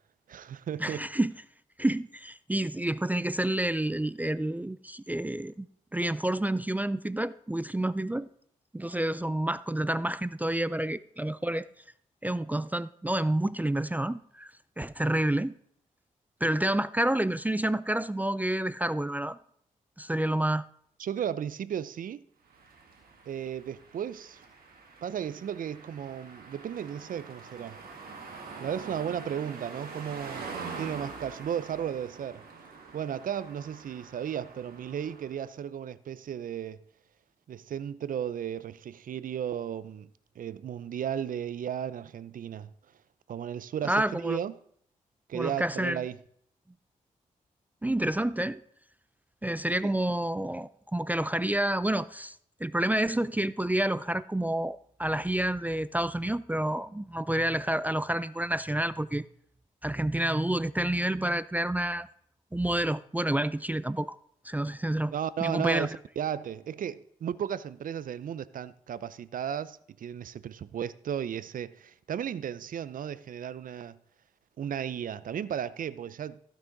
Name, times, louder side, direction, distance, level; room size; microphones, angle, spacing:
voice 1, 0.3-1.0 21.0-22.2 23.3-24.4 25.0-27.8 28.6-32.4 32.9-36.8 37.5-40.1 40.4-42.7 43.3-44.6 45.3-46.2 49.8-49.9 65.1-74.0 74.6-76.4, right 9 dB, 70° right, 0.5 m, -35 dB
voice 2, 0.8-1.3 1.8-5.7 5.9-8.3 8.7-11.7 12.2-14.5 14.8-15.5 16.4-19.4 20.0-20.7 43.8-44.4 45.3-46.0 47.8-48.6 49.4-52.4 52.6-59.2 59.8-62.1 62.5-64.2 64.4-65.1 65.4-65.9, right 1 dB, 10° right, 0.4 m, -29 dB
sound 1, 22.5-35.5, right 4 dB, 90° right, 1.9 m, -45 dB
15.5 x 6.1 x 3.9 m
supercardioid pair, 50°, 15 cm